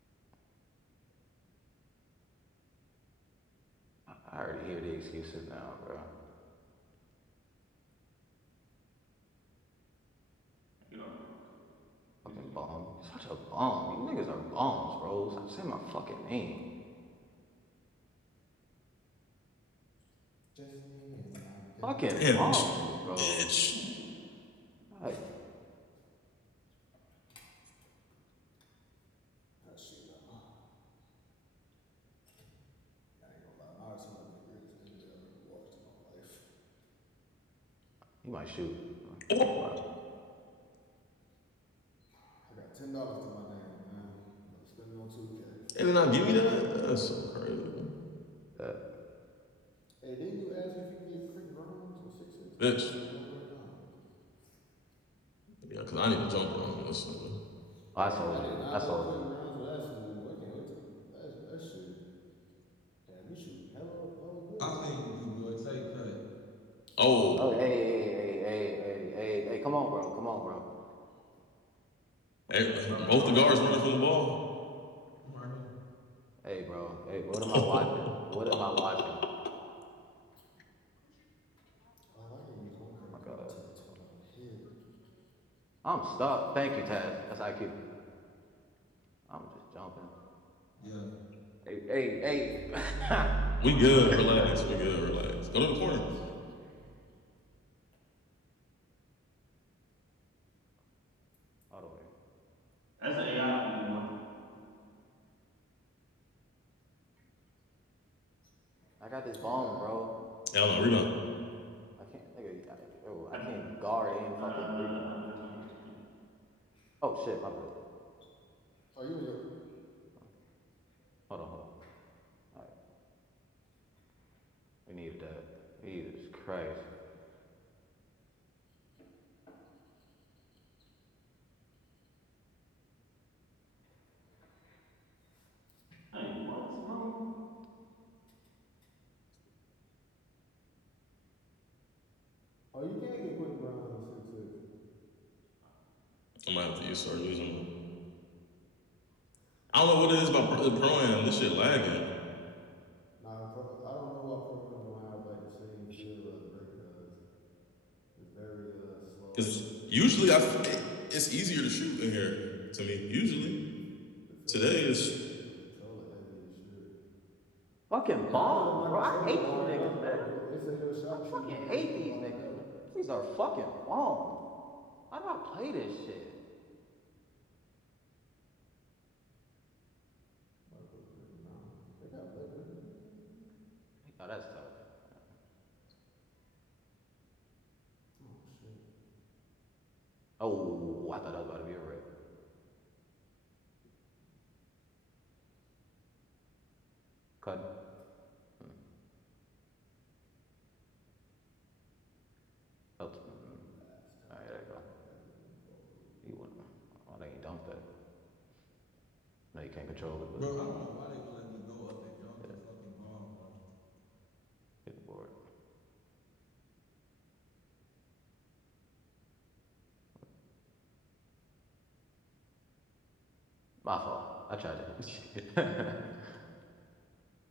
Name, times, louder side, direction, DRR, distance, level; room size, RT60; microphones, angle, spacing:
voice 1, 4.1-6.1 12.4-16.6 21.8-23.5 24.9-25.2 38.2-38.8 39.0-39.2 39.6-39.7 48.6-48.8 57.9-58.4 58.7-59.0 67.4-70.6 76.4-79.2 83.1-83.6 85.8-87.8 89.3-90.1 91.7-93.3 94.1-94.2 101.7-102.1 109.0-110.1 112.0-112.8 113.0-115.1 117.0-117.7 121.3-121.7 122.5-122.7 124.9-125.5 125.8-126.8 155.9-156.1 167.9-170.3 171.3-172.6 172.9-174.4 175.1-176.4 184.2-184.7 190.4-192.0 197.4-197.6 198.6-198.7 203.0-203.7 204.3-204.8 206.2-206.5 207.1-207.8 209.5-210.4 214.9-215.3 223.8-225.2 225.6-226.4, equal, 5° right, 4 dB, 0.6 m, -36 dB
voice 2, 10.9-11.6 12.2-12.6 23.7-24.0 72.5-73.8 93.6-94.1 94.4-94.6 103.0-104.0 113.3-113.6 114.4-116.0 136.1-137.2, equal, 90° right, -4 dB, 2.5 m, -38 dB
voice 3, 20.5-22.7 25.0-25.2 27.3-27.4 29.6-30.5 32.4-32.5 33.2-36.4 42.1-44.2 44.4-45.6 50.0-53.7 57.9-62.0 63.1-65.1 66.9-67.0 82.1-84.6 86.4-86.6 87.4-87.8 90.8-90.9 95.1-95.6 108.8-109.9 115.6-115.7 118.9-119.4 121.8-121.9 129.0-129.1 129.5-129.6 134.4-134.8 135.3-135.4 135.9-136.0 142.7-144.5 153.2-157.2 158.1-159.5 164.4-164.8 165.4-166.9 168.3-172.6 180.7-183.4 188.2-188.8 203.6-204.0 204.2-204.3 205.0-206.7 209.9-210.8, equal, 25° left, -2 dB, 1.5 m, -44 dB
voice 4, 22.2-22.6 23.2-23.7 39.3-39.5 45.7-48.0 52.6-52.9 55.7-57.4 67.0-67.4 72.5-74.4 77.4-77.8 78.5-78.6 93.6-96.1 110.5-111.1 146.5-147.7 149.7-152.0 159.4-159.6 159.9-160.8 161.1-162.4 162.7-163.6 164.5-165.1, left 3 dB, 55° left, 6 dB, 0.7 m, -28 dB
voice 5, 64.6-66.2 75.2-75.7 81.8-81.9 82.2-83.4 84.6-85.1 90.0-90.3 90.8-91.1 210.4-213.5, left 2 dB, 85° left, 0 dB, 1.5 m, -43 dB
sound 1, 92.2-96.9, right 3 dB, 45° right, 0.5 m, -37 dB
11.0 x 10.5 x 3.3 m, 2.3 s
head